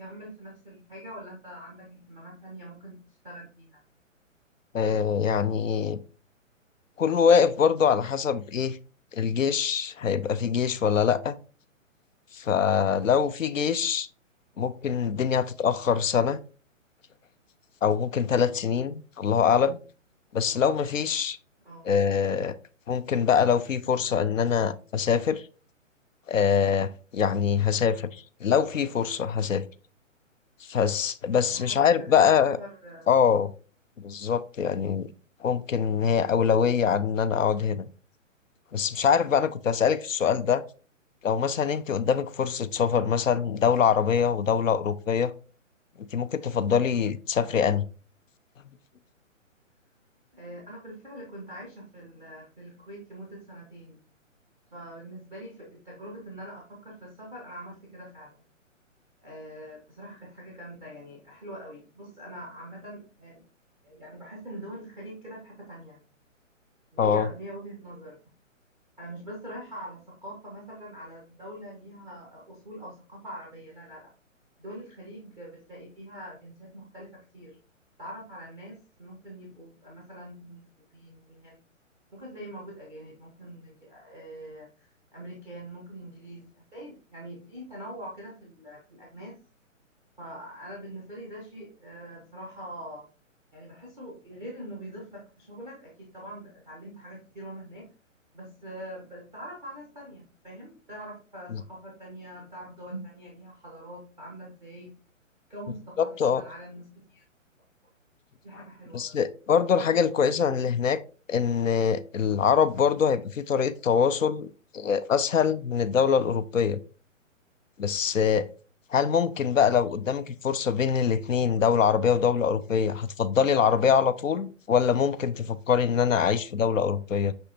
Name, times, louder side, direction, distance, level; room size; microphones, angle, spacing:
voice 1, 0.0-3.0 3.2-3.8 21.6-22.0 31.4-31.8 32.1-32.2 32.6-33.1 50.3-54.0 54.7-58.4 59.2-63.4 63.8-66.0 66.9-68.2 69.0-74.1 74.6-77.6 78.0-80.6 80.9-81.6 82.1-89.4 90.2-93.0 93.5-97.9 98.3-104.9 105.5-107.2 108.4-109.1, right 1 dB, ahead, 0.4 m, -43 dB
voice 2, 4.7-6.0 7.0-8.8 9.1-11.4 12.3-14.1 14.6-16.4 17.8-19.8 20.3-21.4 21.9-22.6 22.9-25.4 26.3-29.6 30.7-32.6 33.1-33.5 34.0-35.1 35.4-37.9 38.7-40.6 41.2-45.3 46.0-47.9 67.0-67.3 101.5-101.6 106.0-106.4 108.9-111.0 111.3-116.8 117.8-118.5 118.9-127.3, left 7 dB, 75° left, 0.5 m, -24 dB
5.3 x 3.4 x 2.7 m
figure-of-eight pair, 130°, 39 cm